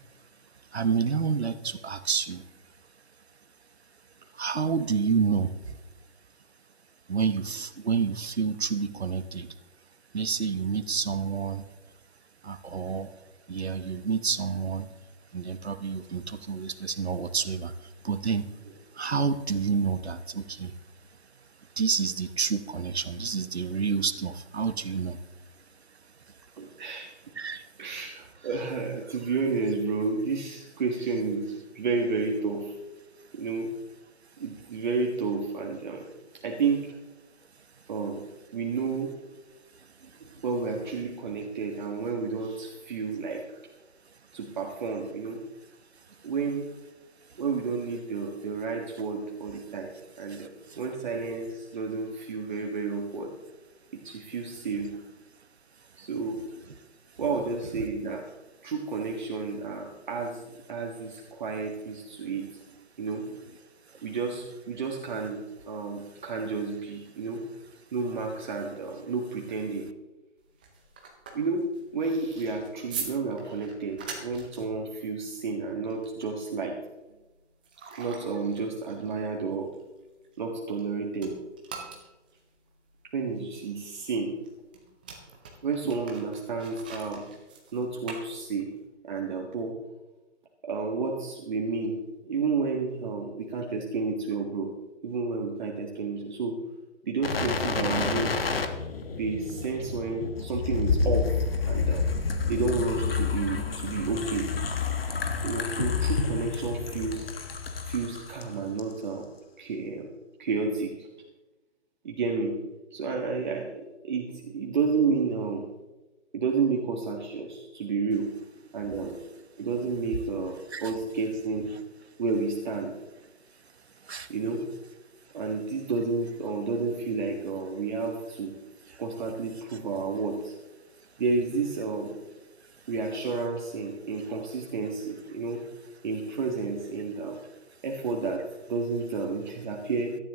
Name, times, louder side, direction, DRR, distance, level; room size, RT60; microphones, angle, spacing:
voice 1, 0.7-2.4 4.3-5.8 7.1-9.5 10.1-11.6 12.4-13.2 13.5-14.9 15.3-18.5 18.9-20.8 21.8-25.3 26.3-26.4 27.3-27.7 29.1-29.2 39.8-40.4 47.3-47.4 50.3-50.8 54.1-54.2 56.0-56.1 57.7-57.9 63.9-64.0 66.1-66.2 119.0-119.1 120.7-120.9 124.0-124.3 128.9-129.0, right 6 dB, 60° right, 13 dB, 1.0 m, -29 dB
voice 2, 26.6-27.1 27.8-32.7 33.3-33.7 34.4-36.0 36.4-36.9 37.9-38.2 38.5-39.1 40.4-43.4 44.3-45.4 46.2-46.7 47.4-50.5 50.8-53.3 54.0-54.9 56.0-56.4 57.2-58.3 58.6-60.4 60.7-62.5 63.0-63.2 64.0-67.4 67.9-69.9 71.3-76.8 78.0-79.7 80.4-81.3 83.1-84.3 85.6-87.2 87.7-88.7 89.1-89.8 90.6-94.7 95.0-96.6 97.0-98.5 99.1-101.3 101.7-102.0 102.5-104.5 105.4-107.3 107.9-109.3 109.6-110.1 110.4-110.9 112.0-112.6 112.9-115.7 116.3-118.3 118.7-119.2 119.6-121.7 122.2-122.9 124.3-124.7 125.3-128.5 129.0-130.5 131.2-132.2 132.9-135.6 136.0-137.4 137.8-140.2, right 4 dB, 40° right, 0 dB, 1.6 m, -31 dB
sound 1, 70.4-80.9 81.2-88.9, right 5 dB, 10° right, 0.5 m, -44 dB
sound 2, 97.2-108.4 108.8-108.9, left 4 dB, 50° left, 1.5 m, -29 dB
17.5 x 12.5 x 3.0 m, 1.1 s
figure-of-eight pair, 135°, 36 cm